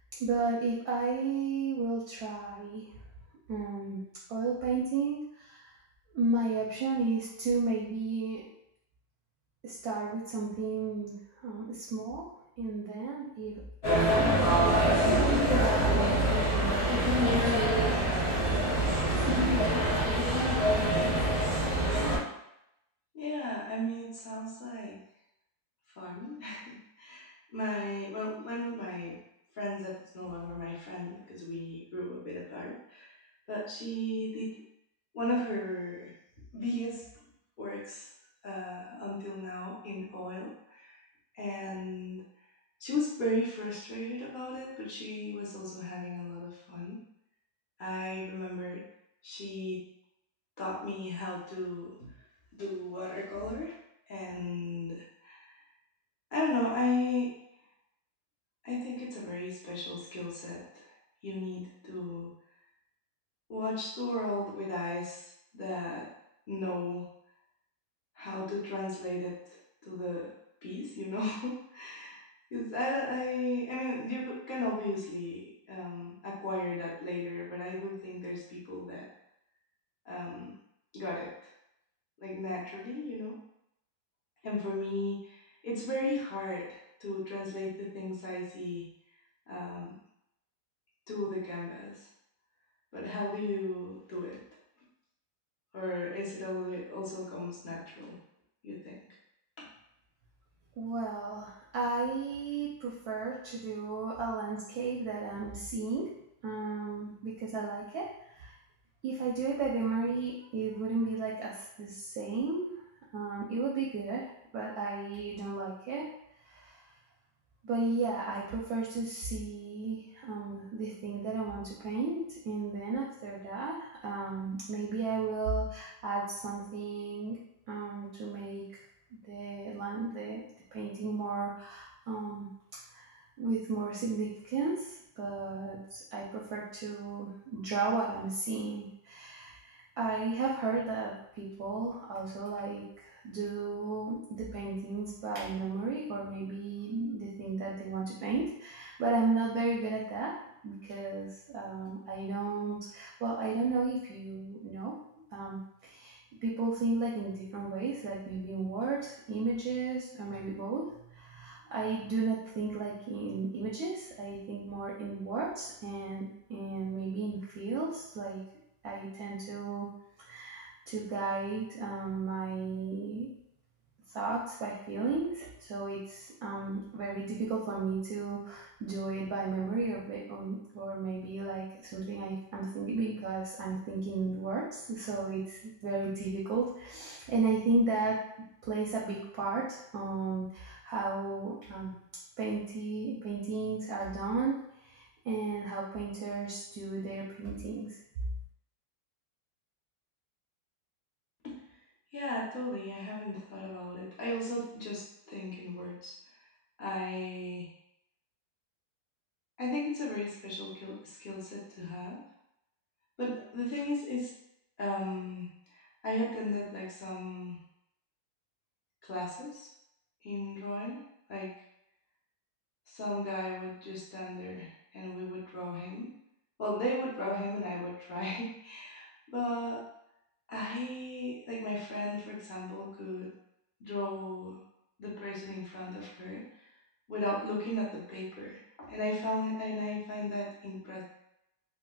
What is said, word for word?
But if I will try um, oil painting, my option is to maybe start with something um, small, and then if Yeah, I mean, it sounds like fun. My well, one of my friends that is no longer my friend because we grew a bit apart, but she did one of her biggest works uh, until now in oil, and she was very frustrated about it, but she was also having a lot of fun. I remember she taught me how to do watercolor, and I don't know, I I think it's a very special skill set. You need to watch the world with eyes that know how to translate it to the piece, you know? Because I, don't- I, I mean, you c- can obviously um, acquire that later, but I do think there's people that um, got it like naturally, you know? And for me, it's very hard to translate the things I see um, to the canvas. But how do you do it? Or is it al- also comes natural, you think? well, I prefer to do a landscape that I'm seeing um, because I like it. If I do it by memory, it wouldn't be like as the same. Um, it would be good, but I don't like it. But yeah, I prefer to see um, the thing that I want to paint, and then after that, um, maybe I will add something um, to make the land the, the painting more um, with more significance. But I prefer to draw what I'm seeing. I have heard that people also like do the paintings by memory or maybe the thing that they want to paint, but I'm not very good at that because um, I don't. Well, I don't know if you know. Um, People think like in different ways, like maybe in words, images, or maybe both. I do not think like in images. I think more in words and and maybe in fields. Like I tend to to guide um, my thoughts by feelings. So it's um, very difficult for me to do it by memory or by- um, or maybe like something I, I'm thinking because I'm thinking words. So it's very difficult, and I think that plays a big part on how um, painting paintings are done and how painters do their paintings. Yeah, totally. I haven't thought about it. I also just think in words. I I think it's a very special kill, skill set to have. But the thing is, is um, I attended like some classes in drawing. Like some guy would just stand there and we would draw him. Well, they would draw him and I would try. But I, like my friend, for example, could draw the person in front of her without looking at the paper. And I found, and I find that impressive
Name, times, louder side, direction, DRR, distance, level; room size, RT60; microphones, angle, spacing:
voice 1, 0.2-2.9 3.5-4.0 4.3-5.7 6.1-8.4 9.6-11.1 11.4-12.3 12.6-13.6 14.0-19.3 100.8-106.1 106.4-108.5 109.0-112.7 113.1-114.2 114.5-116.1 116.5-116.8 117.6-127.4 127.7-128.6 129.3-130.4 130.7-132.5 132.9-150.3 150.6-154.9 155.3-160.9 161.1-168.4 168.8-169.9 170.2-173.3 174.1-188.2 188.6-191.9 192.4-197.9, right 4 dB, 70° right, -4 dB, 0.9 m, -34 dB
sound 1, 13.8-22.2, right 1 dB, 25° left, 0.9 m, -25 dB
voice 2, 23.1-25.0 26.0-29.2 29.5-33.1 33.5-34.5 35.1-36.1 36.5-37.1 37.6-38.1 38.4-41.0 41.3-42.2 42.8-47.0 47.8-48.8 49.2-49.8 50.6-52.1 52.5-53.8 54.1-55.5 56.3-57.3 58.6-60.9 61.2-62.3 63.5-66.1 66.5-67.0 68.2-69.6 69.8-70.3 70.6-72.2 72.5-79.0 80.0-80.5 80.9-81.5 82.2-83.4 84.4-88.8 89.5-89.9 91.1-91.9 92.9-94.4 95.7-98.2 98.6-99.0 99.6-99.7 201.4-201.5 202.1-206.1 206.8-207.7 209.6-212.2 213.2-214.3 214.8-215.5 215.7-217.6 219.1-219.7 220.2-221.0 221.3-221.5 222.9-226.1 226.6-229.8 230.5-233.3 233.8-234.6 235.0-236.7 237.1-241.0, left 1 dB, 75° left, -6 dB, 0.4 m, -36 dB
3.9 x 2.1 x 2.2 m, 0.79 s
omnidirectional pair, 2.0 m